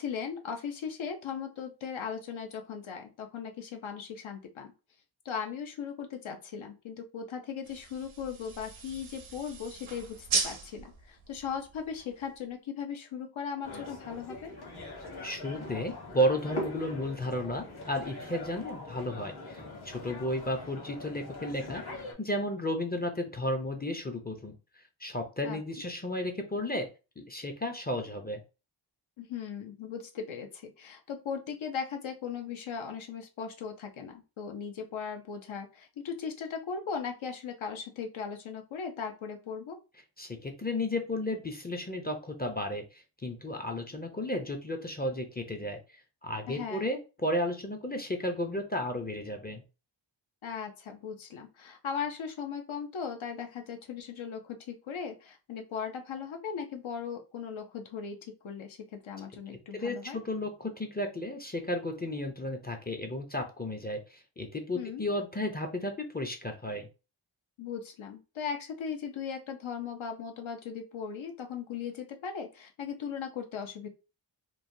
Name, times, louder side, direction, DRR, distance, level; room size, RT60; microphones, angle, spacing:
voice 1, 0.0-4.7 5.2-14.5 25.4-25.9 29.2-39.8 46.5-46.9 50.4-58.2 58.4-60.2 64.7-65.0 67.6-73.9, left 6 dB, 80° left, 4 dB, 0.7 m, -38 dB
sound 1, 7.6-12.5, right 5 dB, 75° right, 0.7 m, -37 dB
sound 2, 13.6-22.1, left 2 dB, 50° left, 1.2 m, -42 dB
voice 2, 15.2-21.8 22.2-24.5 25.0-26.9 27.2-28.4 40.2-49.6 59.7-66.9, left 1 dB, 20° left, 4 dB, 0.4 m, -33 dB
3.1 x 2.1 x 2.6 m, 0.31 s
wide cardioid pair, 95°, 47 cm